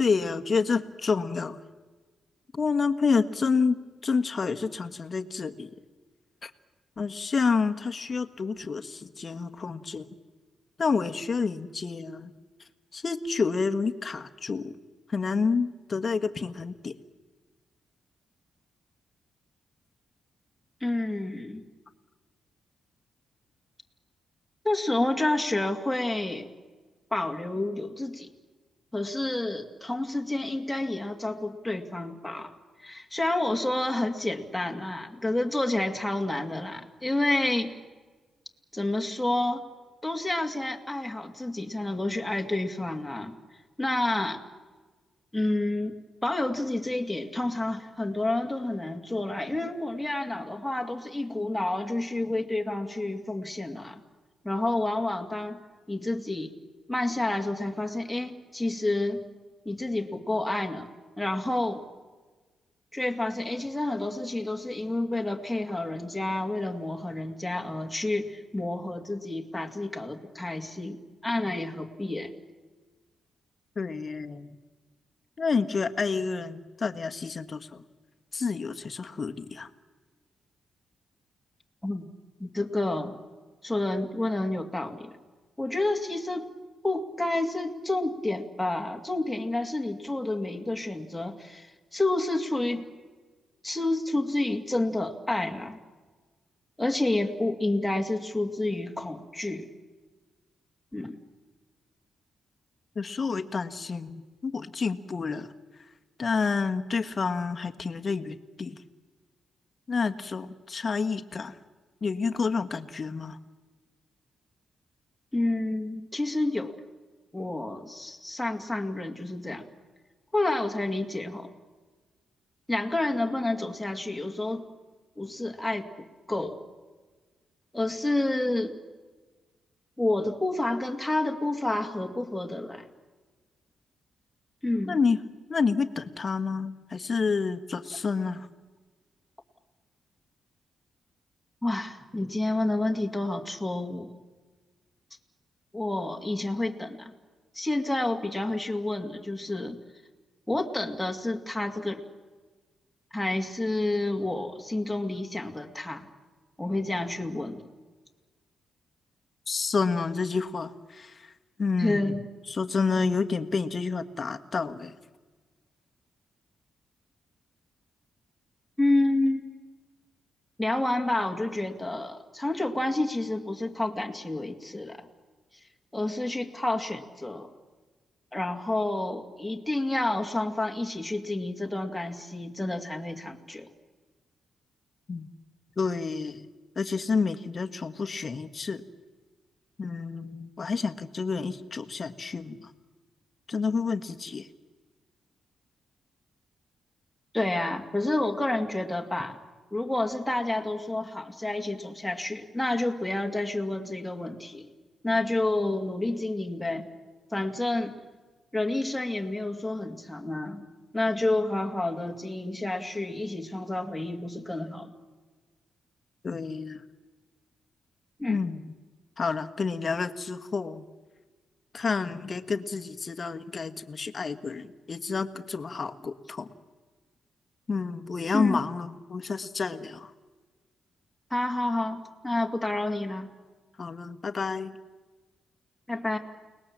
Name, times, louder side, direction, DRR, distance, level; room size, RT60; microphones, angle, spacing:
voice 1, 0.0-1.6 2.5-3.8 4.0-5.7 6.4-6.5 7.0-10.1 10.8-12.3 12.9-14.7 15.1-16.9 73.7-74.6 75.4-77.7 78.3-79.7 102.9-105.5 106.2-108.8 109.9-111.6 112.0-113.4 134.9-135.2 135.5-138.5 159.5-161.3 161.6-162.1 162.5-164.9 185.1-185.3 185.8-186.5 186.7-188.8 189.8-192.7 193.5-194.5 216.2-216.8 218.3-218.7 219.2-220.8 221.7-226.5 227.7-230.1 233.8-234.7, left 5 dB, 40° left, 7 dB, 1.5 m, -29 dB
voice 2, 20.8-21.6 24.6-26.5 27.1-28.3 28.9-32.5 32.8-37.7 38.7-39.6 40.0-43.4 43.8-44.4 45.3-45.9 46.2-54.0 54.4-55.6 55.9-56.5 56.9-59.2 59.6-60.9 61.2-61.8 62.9-72.3 81.8-82.1 82.4-83.2 83.6-85.2 85.6-86.5 86.8-92.9 93.6-95.8 96.8-99.7 100.9-101.2 115.3-116.8 117.3-119.7 120.3-121.5 122.7-124.6 125.2-126.6 127.7-128.8 130.0-132.9 134.6-135.0 141.6-144.1 145.7-147.1 147.5-149.8 150.5-152.0 153.1-156.1 156.6-157.7 161.8-162.3 168.8-169.6 170.6-175.1 175.9-177.5 178.3-183.7 197.3-199.4 199.7-204.7 205.0-206.9 207.3-207.9 208.5-210.7 210.9-214.9 218.2-218.4 228.3-228.6 231.3-233.3 235.9-236.2, left 2 dB, 5° left, 2 dB, 2.5 m, -29 dB
30.0 x 19.5 x 7.6 m, 1.3 s
cardioid pair, 100°, 0 cm